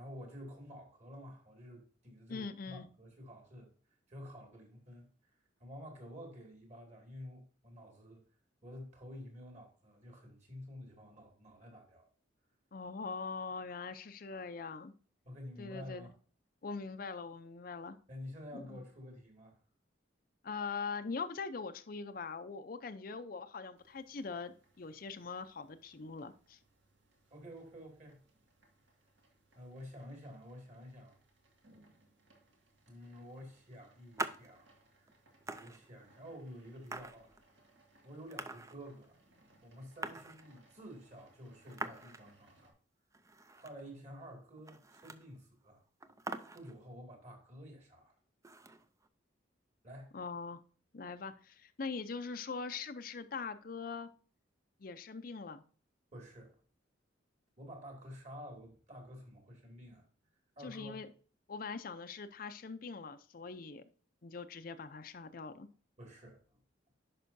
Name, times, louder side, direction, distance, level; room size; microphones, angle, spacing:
voice 1, 0.0-3.7 4.1-5.1 5.6-8.3 8.6-12.1 15.2-16.2 18.1-19.6 27.3-28.2 29.5-31.2 32.9-35.1 35.5-37.4 38.0-39.1 39.6-42.7 43.5-45.8 46.5-48.2 49.8-50.1 56.1-56.6 57.6-60.1 60.6-61.0 66.0-66.6, equal, 40° right, 2.3 m, -50 dB
voice 2, 2.3-2.9 12.7-14.9 15.6-16.1 16.6-18.0 18.5-18.8 20.4-26.6 50.1-50.6 50.9-54.1 54.8-55.6 60.6-61.1 61.5-63.8 64.2-65.7, left 4 dB, 50° left, 0.5 m, -42 dB
sound 1, 23.8-42.7, right 2 dB, 80° right, 2.0 m, -68 dB
sound 2, 34.2-34.5 35.1-35.2 35.4-36.2 36.8-37.8 38.3-39.1 39.3-39.4 39.6-40.8 41.6-42.4 42.7-42.8 43.1-43.9 44.2-44.3 44.6-45.4 45.7-45.8 46.0-46.9 48.4-49.1, right 3 dB, 15° right, 0.4 m, -44 dB
11.0 x 5.5 x 2.6 m
head